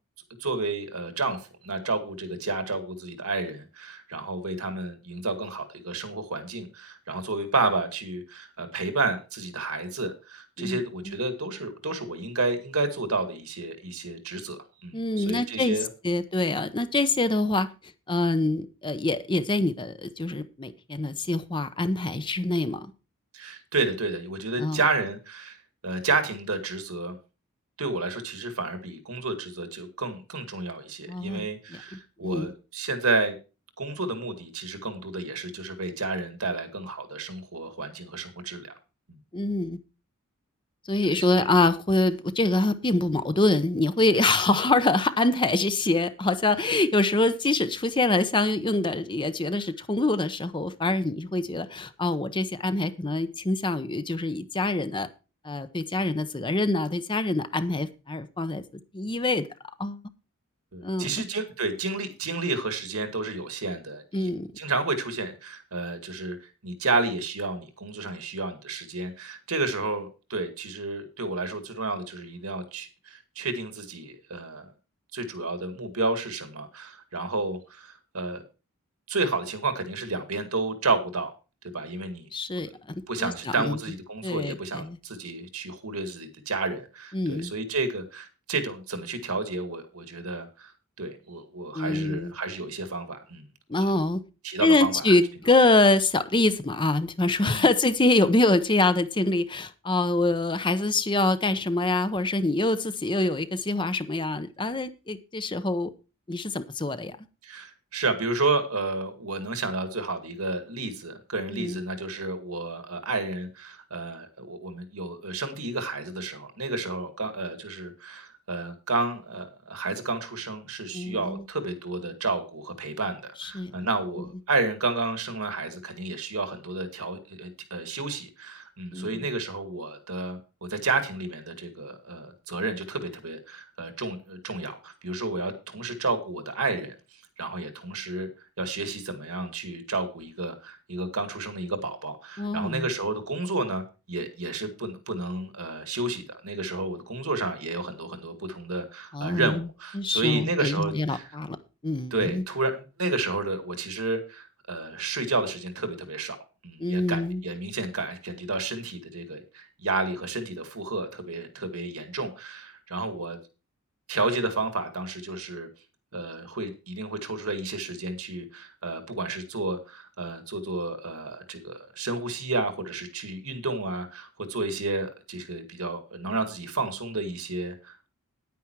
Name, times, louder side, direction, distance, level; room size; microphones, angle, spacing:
voice 1, 0.4-15.9 23.3-25.6 25.8-27.2 27.8-33.4 33.8-38.7 39.1-39.2 41.0-41.4 60.7-64.3 64.6-74.7 75.1-78.4 79.1-81.3 81.7-82.3 83.1-90.7 91.0-93.5 93.8-94.0 94.4-95.1 97.5-97.7 107.4-130.4 130.7-136.9 137.4-138.3 138.6-151.3 152.1-156.4 156.6-163.4 164.1-165.7 166.1-178.1, right 3 dB, 85° right, 2.1 m, -31 dB
voice 2, 10.6-11.1 14.9-15.8 16.0-17.7 18.1-22.9 24.6-24.8 31.1-31.5 32.2-32.5 39.3-39.8 40.9-55.1 55.4-58.6 58.9-59.5 59.8-60.0 60.8-61.2 64.1-64.5 82.3-83.8 84.2-85.0 87.1-87.5 91.7-92.3 93.7-94.2 94.6-105.9 106.3-107.2 111.5-111.8 120.9-121.4 123.4-123.7 128.9-129.3 142.4-142.9 149.1-149.7 149.9-151.6 151.8-152.4 156.8-157.4, left 2 dB, 20° left, 0.7 m, -25 dB
9.9 x 9.4 x 4.6 m
head